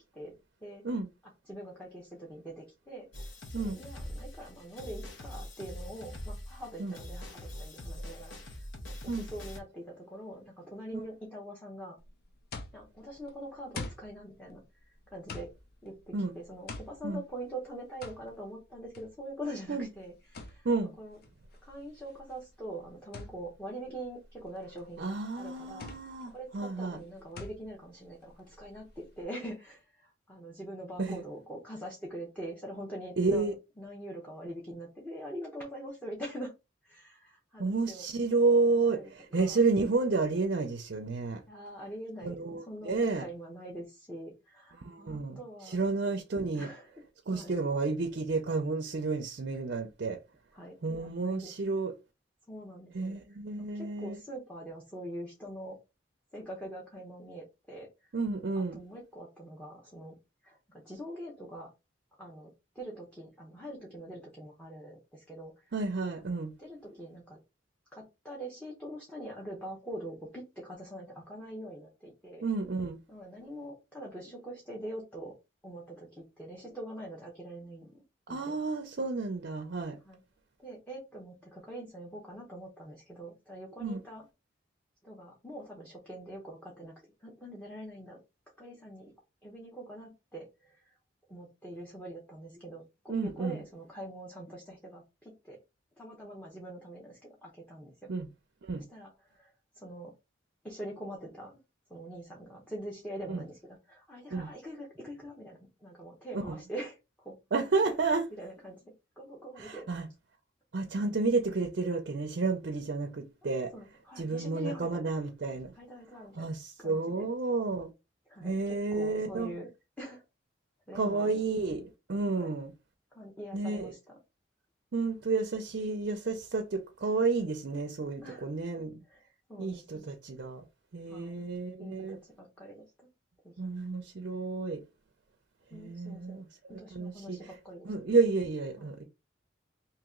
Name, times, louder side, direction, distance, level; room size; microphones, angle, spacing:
voice 1, 1.5-8.4 8.9-12.0 12.7-14.6 15.1-15.5 15.8-21.2 21.6-36.5 36.8-38.0 38.9-39.1 39.4-39.6 41.5-46.0 46.5-46.9 47.3-47.5 50.5-51.5 52.5-53.2 53.6-55.8 56.3-58.1 58.5-60.1 60.4-61.7 62.2-62.5 62.7-65.7 66.2-67.4 67.9-72.5 73.1-75.3 75.6-78.0 78.3-78.6 80.0-80.2 80.6-84.2 85.0-88.2 88.6-89.1 89.4-91.0 91.3-95.6 96.0-98.1 98.7-100.1 100.6-101.5 101.9-107.4 107.9-109.9 111.0-111.2 113.7-115.1 115.7-116.5 116.8-117.3 118.3-119.7 120.0-120.2 120.9-121.4 122.4-122.5 123.1-124.0 128.2-128.5 129.1-129.2 129.5-130.0 131.1-131.4 131.8-133.1 133.4-133.9 135.7-136.4 136.7-137.9 138.8-138.9, right 1 dB, 10° left, 0.9 m, -44 dB
sound 1, 3.1-9.6, left 1 dB, 70° left, 0.9 m, -43 dB
sound 2, 12.0-29.2, left 3 dB, 50° left, 0.5 m, -48 dB
voice 2, 25.0-27.0 31.0-31.2 33.2-33.5 37.6-41.4 42.2-43.3 44.8-46.7 47.3-50.2 50.8-51.9 52.9-54.2 58.1-58.8 65.7-66.5 72.4-73.0 78.3-80.0 83.8-84.0 93.1-93.6 98.1-98.3 98.6-98.8 103.3-103.4 104.3-104.5 106.3-106.6 107.5-108.3 109.6-110.1 110.7-113.7 114.2-115.7 116.4-117.9 118.4-119.6 120.9-122.7 123.5-123.9 124.9-129.0 129.6-130.6 130.9-132.2 133.6-134.8 135.7-137.4 137.9-139.0, right 3 dB, 55° right, 0.5 m, -31 dB
2.9 x 2.8 x 3.6 m
head